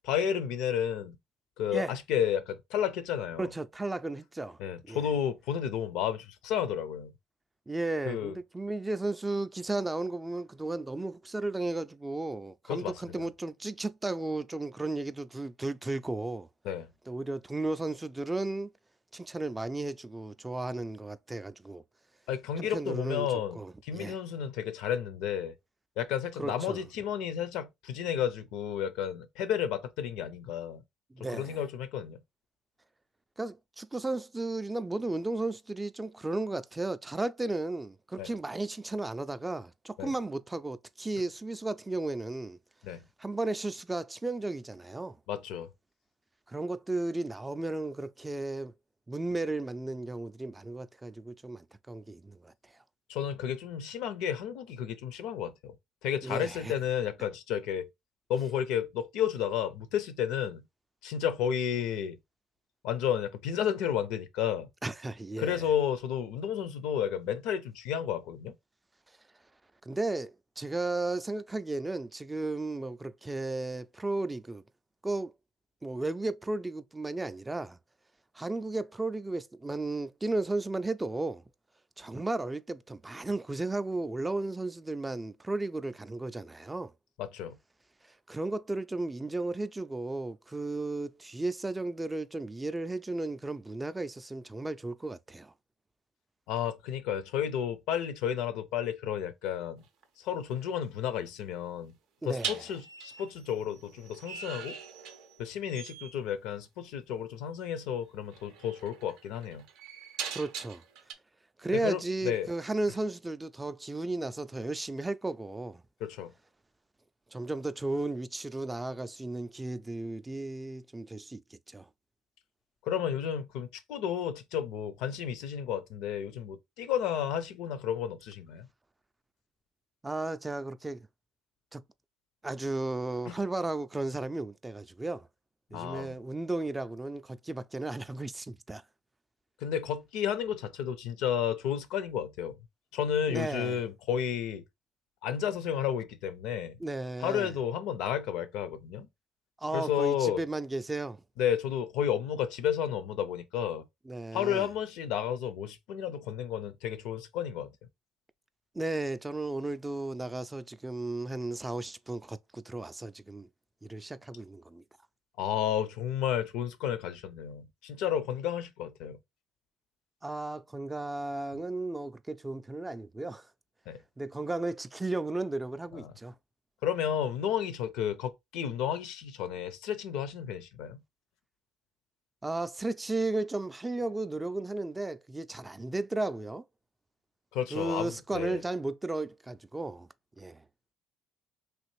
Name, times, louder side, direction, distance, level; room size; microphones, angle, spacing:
voice 1, 0.0-1.2 1.6-3.5 4.6-7.1 8.1-8.3 12.7-13.3 16.6-16.9 22.3-23.6 23.8-25.5 26.0-30.8 31.3-32.2 38.2-38.3 40.0-40.1 42.8-43.1 45.3-45.7 53.1-55.8 56.0-57.9 58.3-60.6 61.0-62.2 62.8-64.7 65.4-68.5 87.2-87.6 96.5-99.8 100.2-101.9 102.2-104.8 105.4-109.7 111.7-112.5 116.0-116.3 122.8-128.7 133.3-133.4 135.7-136.2 139.6-142.6 142.9-144.6 145.2-146.8 147.2-149.1 149.7-150.4 151.4-153.9 154.3-157.7 165.4-169.2 173.9-174.0 175.9-176.1 176.8-181.0 187.5-188.6, left 9 dB, 75° left, 0.4 m, -32 dB
voice 2, 3.4-4.6 4.9-5.0 7.7-16.5 17.1-18.7 19.1-21.8 22.6-23.3 23.5-24.2 26.4-26.8 31.1-31.6 33.4-42.6 43.2-45.2 46.5-48.7 49.1-52.5 56.2-56.7 64.8-65.6 69.9-74.6 75.0-75.3 75.8-77.8 78.3-81.4 82.0-86.9 88.3-95.5 102.2-102.6 110.3-110.8 111.6-115.8 117.3-121.9 130.0-131.1 131.7-131.8 132.4-135.3 135.7-138.8 143.3-143.8 146.8-147.5 149.6-151.2 154.1-154.7 158.7-163.5 163.8-164.8 170.2-173.5 174.2-176.3 182.4-186.6 187.7-190.1 190.4-190.6, right 2 dB, 20° right, 0.3 m, -34 dB
sound 1, 99.8-100.0 102.4-105.5 105.7-106.2 107.6-107.8 108.3-111.1, right 7 dB, 80° right, 0.5 m, -41 dB
3.0 x 2.5 x 3.1 m
hypercardioid pair, 65°, 0 cm